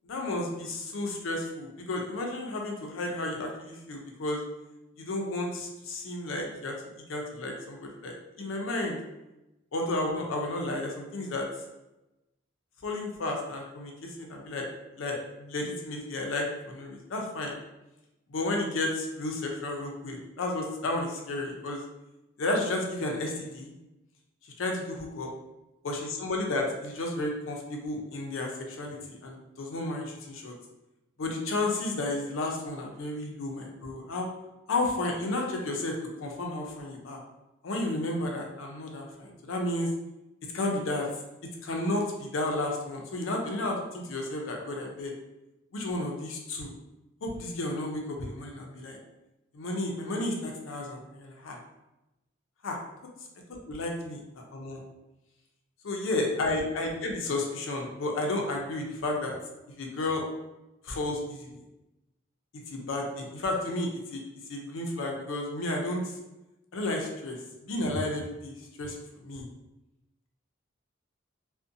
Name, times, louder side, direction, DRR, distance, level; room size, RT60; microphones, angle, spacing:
voice 1, 0.1-4.4 5.0-6.7 7.1-9.0 9.7-11.5 12.8-13.9 14.2-14.6 15.0-17.6 18.3-21.8 22.4-23.7 24.6-25.3 25.8-30.5 31.2-34.3 34.7-37.2 37.6-39.9 40.5-41.1 41.6-45.1 45.7-46.7 47.2-49.0 49.5-51.6 52.6-52.8 53.7-54.2 54.5-54.8 55.8-59.3 59.8-60.2 60.8-61.6 62.7-64.2 64.5-66.0 66.7-67.4 67.6-69.0 69.2-69.4, left 2 dB, 85° left, 1 dB, 0.5 m, -32 dB
2.6 x 2.1 x 2.5 m, 0.95 s
head